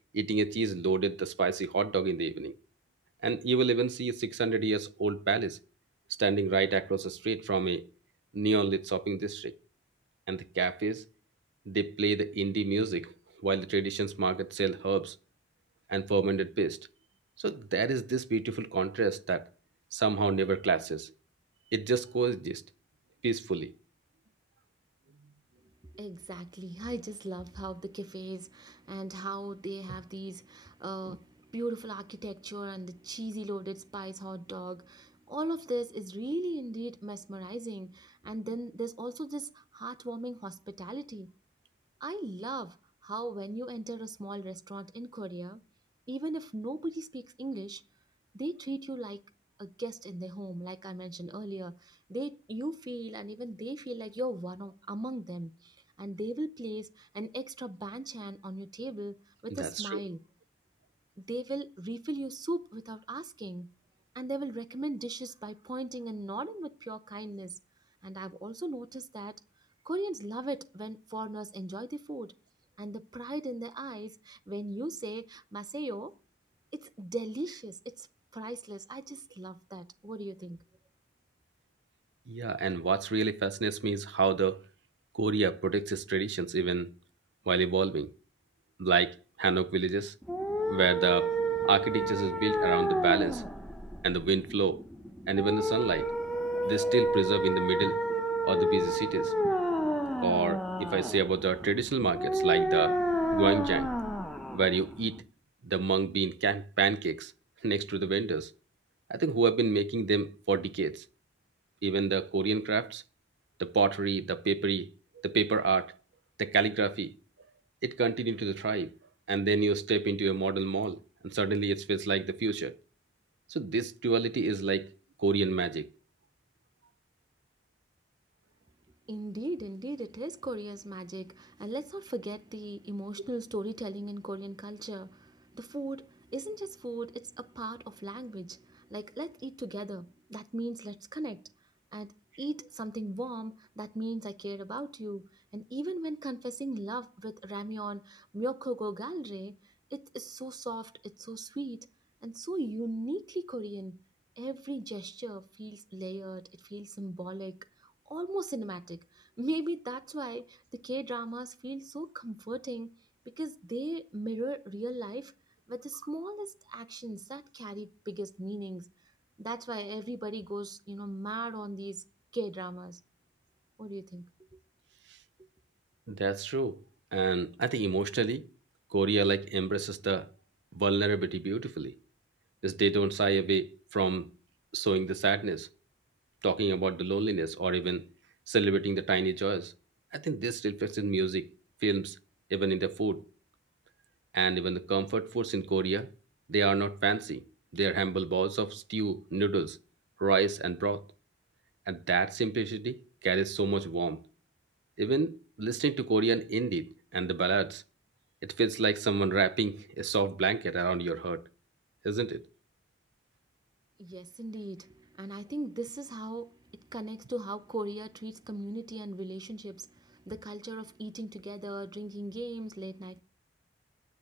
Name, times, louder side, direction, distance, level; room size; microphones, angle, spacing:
voice 1, 0.1-2.5 3.2-5.6 6.1-7.8 8.3-9.5 10.3-11.0 11.7-13.1 13.4-15.1 15.9-16.8 17.4-19.4 19.9-21.1 21.7-22.6 23.2-23.7 31.1-31.2 59.6-60.0 82.3-84.6 85.1-86.9 87.5-88.1 88.8-90.1 90.7-91.3 91.6-93.4 94.0-94.8 95.3-96.1 96.6-98.0 98.4-99.3 100.2-103.0 103.3-103.9 104.5-105.2 105.6-107.3 107.6-108.5 109.1-111.0 111.8-113.0 113.6-114.9 115.2-116.0 116.4-117.1 117.8-118.9 119.3-121.0 121.2-122.8 123.5-124.9 125.2-125.9 176.1-176.8 177.1-178.5 178.9-180.3 180.7-181.9 182.6-184.3 184.7-185.7 186.4-188.0 188.5-189.7 190.1-191.5 191.8-192.1 192.5-193.2 194.3-196.1 196.5-197.4 197.7-199.8 200.2-201.0 201.9-203.0 203.2-204.2 205.0-206.9 207.1-207.8 208.4-211.4 212.0-212.4, right 4 dB, 90° right, 0.6 m, -28 dB
voice 2, 25.9-41.3 42.0-42.8 43.0-45.6 46.1-47.8 48.3-49.2 49.6-59.1 59.4-60.2 61.3-63.7 64.1-67.6 68.0-69.3 69.8-72.3 72.8-76.1 76.7-78.1 78.3-80.6 129.1-141.4 141.9-142.1 142.4-145.3 145.5-149.5 149.9-150.9 151.2-151.8 152.2-154.0 154.4-162.9 163.3-165.3 165.7-168.9 169.4-172.0 172.3-173.0 173.8-174.3 214.0-223.2, right 1 dB, 25° right, 0.6 m, -38 dB
sound 1, 90.2-105.2, right 1 dB, ahead, 0.8 m, -30 dB
9.5 x 6.9 x 7.2 m
head